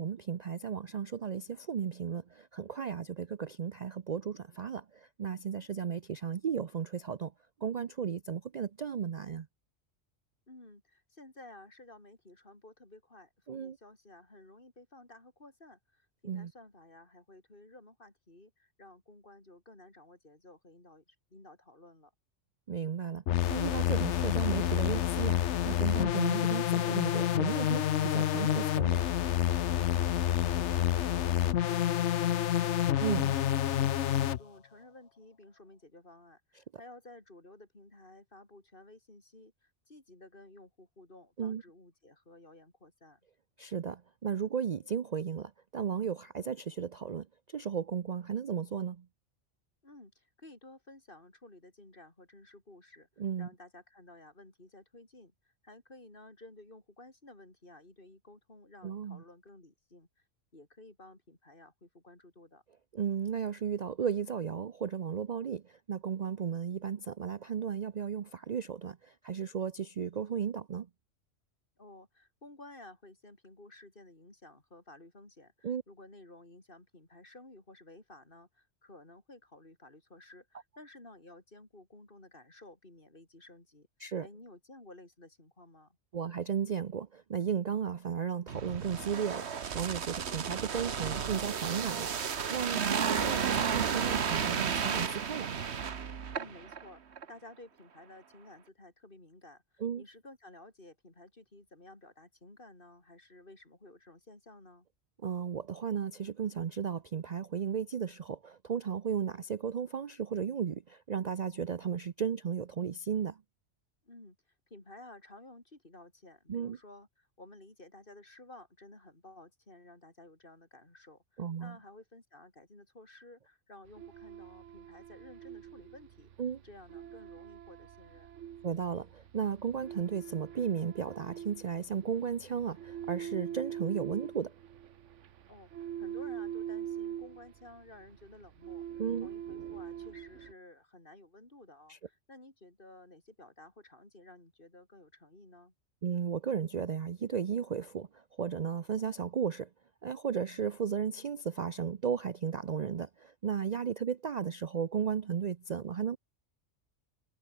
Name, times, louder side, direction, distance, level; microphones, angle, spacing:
voice 1, 0.0-7.3 7.6-9.5 13.5-13.8 16.2-16.5 22.7-23.2 23.5-29.0 33.0-33.3 41.4-41.6 43.6-49.1 53.2-53.5 58.8-59.2 62.9-70.9 75.6-75.8 84.0-84.3 86.1-92.1 92.5-95.5 99.8-100.0 105.2-113.4 116.5-116.8 121.4-121.8 126.4-126.6 128.6-134.5 139.0-139.3 141.9-142.0 146.0-149.7 150.0-156.2, right 7 dB, 45° right, 0.6 m, -34 dB
voice 2, 10.5-22.1 33.2-43.2 49.8-53.1 53.4-60.2 60.5-62.6 71.8-83.9 84.2-86.0 96.3-104.9 114.0-114.4 114.7-126.3 126.6-128.3 135.5-135.7 136.0-138.8 139.2-145.7, left 2 dB, 45° left, 4.6 m, -54 dB
sound 1, 23.3-34.4, left 11 dB, 75° left, 1.0 m, -28 dB
sound 2, 88.5-96.8 97.2-97.3, right 7 dB, 65° right, 1.4 m, -33 dB
sound 3, 123.9-140.5, right 10 dB, 80° right, 1.2 m, -43 dB
omnidirectional pair, 1.2 m